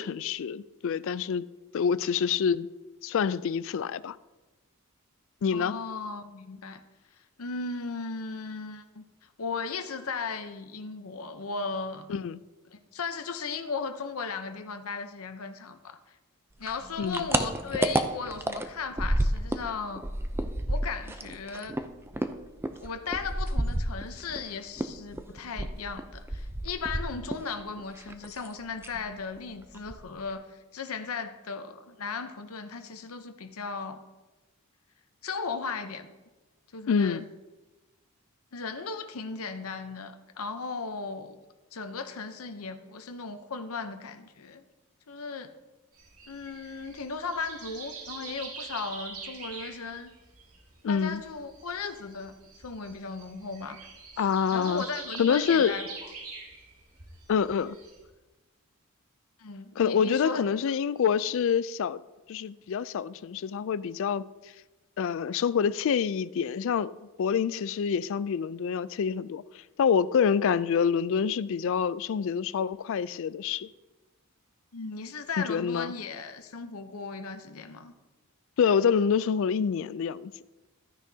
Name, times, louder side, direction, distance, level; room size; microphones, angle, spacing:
voice 1, 0.0-2.7 3.0-4.2 5.4-5.8 12.1-12.4 17.0-17.3 36.9-37.3 50.8-51.2 54.2-54.8 55.2-55.8 57.3-57.8 59.8-62.0 62.3-64.3 65.0-69.4 69.8-73.7 75.5-75.9 78.6-80.3, left 7 dB, 65° left, 0.3 m, -27 dB
voice 2, 5.5-6.8 7.4-9.0 9.4-12.1 12.7-16.0 16.6-20.0 20.7-21.8 22.8-34.0 35.2-36.1 36.7-37.2 38.5-41.4 41.7-44.6 45.1-45.5 46.3-50.1 50.9-52.3 52.6-53.8 54.5-55.9 59.4-60.4 74.7-77.9, left 4 dB, 80° left, 0.8 m, -36 dB
sound 1, 16.6-19.7 19.9-24.4 24.8-27.5 27.8-28.5 28.8-29.0 29.4-29.5 29.7-30.3, right 1 dB, 10° right, 0.4 m, -30 dB
sound 2, 46.0-58.0, right 4 dB, 80° right, 2.3 m, -44 dB
14.0 x 9.8 x 2.8 m
head